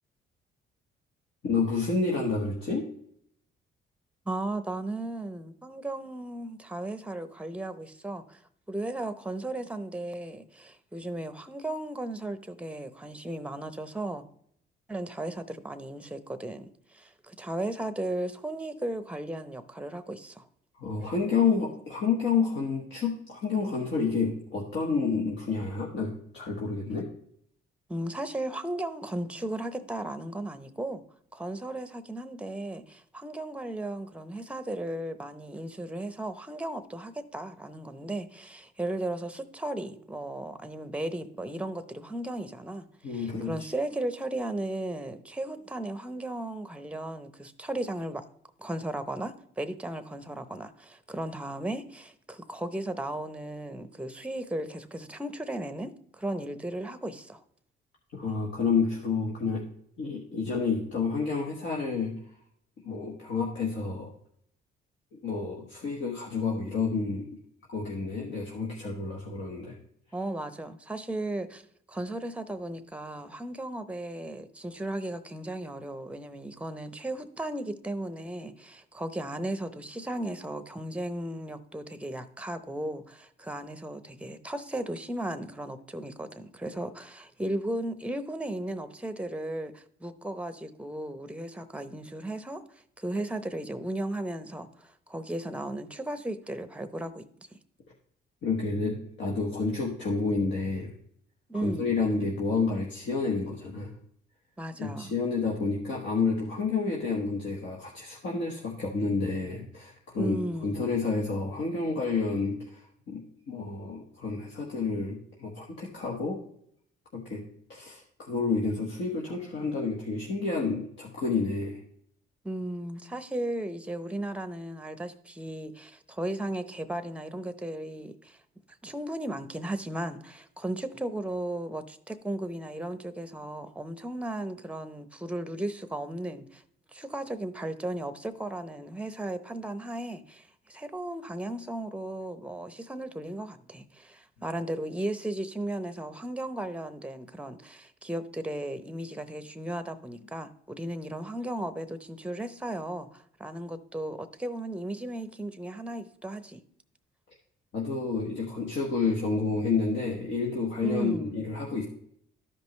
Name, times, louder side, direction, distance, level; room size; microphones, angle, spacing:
voice 1, 1.4-2.8 20.8-27.1 43.0-43.5 58.1-59.6 60.0-62.1 62.8-64.1 65.2-67.3 67.7-69.8 98.4-100.9 101.5-103.9 104.8-110.4 110.6-116.4 117.1-117.4 117.7-121.8 157.7-161.8, left 4 dB, 70° left, 1.5 m, -29 dB
voice 2, 4.3-8.4 8.7-14.2 14.9-20.5 27.9-31.0 31.3-48.2 48.6-57.4 70.1-71.6 71.9-92.6 93.0-97.2 101.5-102.0 104.6-105.1 110.2-110.8 122.4-128.4 128.8-136.6 136.9-156.6 160.8-161.5, right 1 dB, 5° right, 0.7 m, -35 dB
12.5 x 5.3 x 3.1 m
cardioid pair, 90°, 20 cm